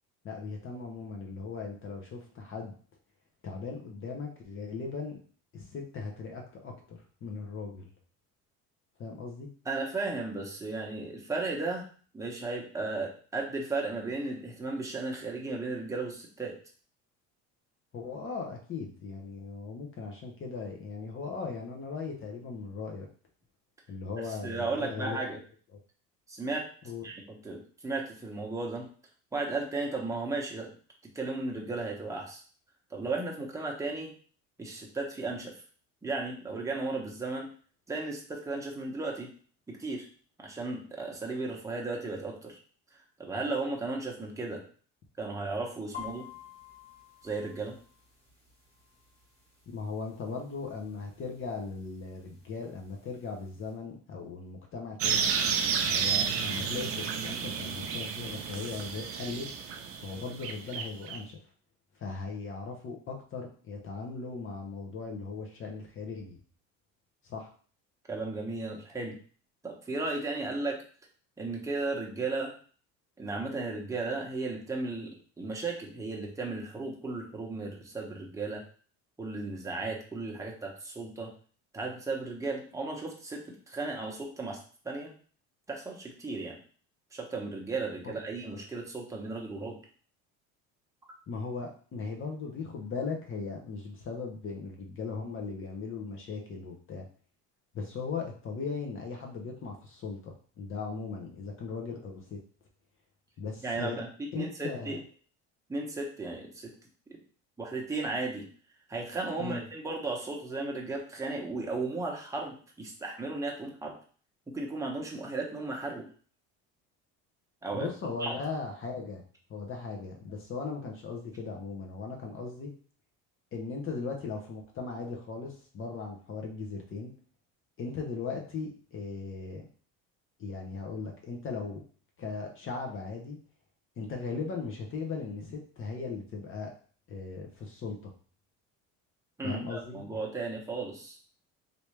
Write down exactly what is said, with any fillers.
لا، بيهتموا عموما. اللي هو انت لو شفت حد تعبان قدامك، غالبا الست هترياكت اكتر من الراجل. فاهم قصدي؟ انا فاهم، بس يعني الفرق ده مش هيبقى قد الفرق ما بين الاهتمام بالشأن الخارجي ما بين الرجاله والستات. هو اه اكيد يعني، هو ممكن عشان كده يعني، هو اه يعني انا رأيي تقريبا من رأيك. اللي هو بس اقول لك بقى غالبا. حاجه، سمعت قول. كنت سمعت في الموضوع ده واحد قال تاني، طب ما هو ماشي، ده تتكلموا ان الرجاله هتبقى احسن. طب لو احنا في مجتمع تاني الستات فيه انشف، يعني لو رجعنا ورا بالزمن تلاقي ان الستات كده انشف من دلوقتي بكتير، عشان اساليب الرفاهيه دلوقتي بقت اكتر. طب هل لو هم كانوا انشف من كده كانوا هيعرفوا يصمدوا زي الرجاله؟ ما هو انت برضو اما هترجع للرجال، اما ترجع بالزمن او المجتمع تاني، هو اما تلاقي الستات انشف، او المشكلة فيها الرفاهية قلت، هو برضو الرجال هيبقوا انشف، فهيعرفوا اكتر يتعاملوا مع موضوع اللي هو الشأن الخارجي. صح. كلام جميل حلو. طب في رأي تاني قال لك ان كده الرجاله، ان عامه الرجاله هي اللي بتعمل المشاكل، هي اللي بتعمل الحروب، كل الحروب من بسبب الرجاله، كل النزاعات، كل الحاجات بتاعت السلطه بتاعت بسبب الرجاله. عمرك شفت ست بتتخانق على سلطه مع ست تانية؟ ما بتحصلش كتير يعني، مش اكتر من الرجاله. الرجاله اي مشكله سلطه بين راجل وراجل. ما هو ما هي برضه دي، خد بالك، هي مش بسبب ان الرجاله هم اللي بيعملوا المشاكل وبتاع، بس هو الطبيعي ان اي حد بيطمع في السلطه ده عموما، اذا كان راجل او ست. بس يعني لو كان في اتنين انت. ست، اتنين ست يعني ست، وحدتين عادي، هيتخانقوا هما مم. الاتنين برضه على السلطه زي ما الرجاله بتتخانق، ويقوموها الحرب، يستحملوا ان هي تقوم حرب. ممكن يكون ما عندهمش مؤهلات ان هم يحاربوا او بص، هو يقاوموا. ده حاجه هو ده حاجه بس هو انا ما كانش قصدي كده عموما. هو انا كان قصدي ان انت دلوقتي لو في مجتمع عادي خالص بره عن حوار الجزيرتين، انت دلوقتي آه، يعني هقول لك، انت لو كشعب عادي، انت غالبا مش هتقبل ان ست هي اللي تبقى آه، في السلطة. أمم، فاهم ده قصدي؟ موضوع تاني خالص.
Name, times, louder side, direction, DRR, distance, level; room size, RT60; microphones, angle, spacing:
voice 1, 0.2-2.7 3.4-5.2 5.5-7.9 9.0-9.5 17.9-23.1 23.9-25.4 26.8-27.0 49.7-55.3 55.9-59.5 60.0-61.4 62.0-66.4 67.2-67.5 88.0-88.1 91.3-97.1 97.7-102.4 103.4-104.0 104.3-105.0 109.4-109.7 117.7-119.2 119.5-122.7 123.5-127.1 127.8-129.7 130.4-131.8 132.2-133.4 134.0-136.7 137.1-138.1 139.4-140.2, left 4 dB, 40° left, 2 dB, 0.8 m, -38 dB
voice 2, 9.6-11.9 12.1-16.5 24.2-25.4 26.3-26.7 27.0-28.9 29.3-30.7 31.1-32.4 32.9-34.1 34.6-35.6 36.0-37.5 37.9-39.3 39.7-40.0 40.4-42.6 43.2-44.6 45.2-46.3 47.2-47.7 68.1-69.2 69.6-70.8 71.4-72.5 73.2-78.6 79.2-81.3 81.7-84.6 84.8-85.1 85.7-86.6 87.1-89.8 103.6-104.1 104.3-105.0 105.7-106.7 107.1-107.2 107.6-108.4 108.9-113.9 114.5-116.1 117.6-117.9 118.2-118.3 139.4-141.2, right 3 dB, 10° right, -1 dB, 0.9 m, -35 dB
sound 1, 45.9-53.8, left 8 dB, 15° left, 1.5 m, -51 dB
sound 2, 55.0-61.2, right 6 dB, 45° right, 0.5 m, -31 dB
3.4 x 2.7 x 3.2 m, 0.43 s
cardioid pair, 115°, 33 cm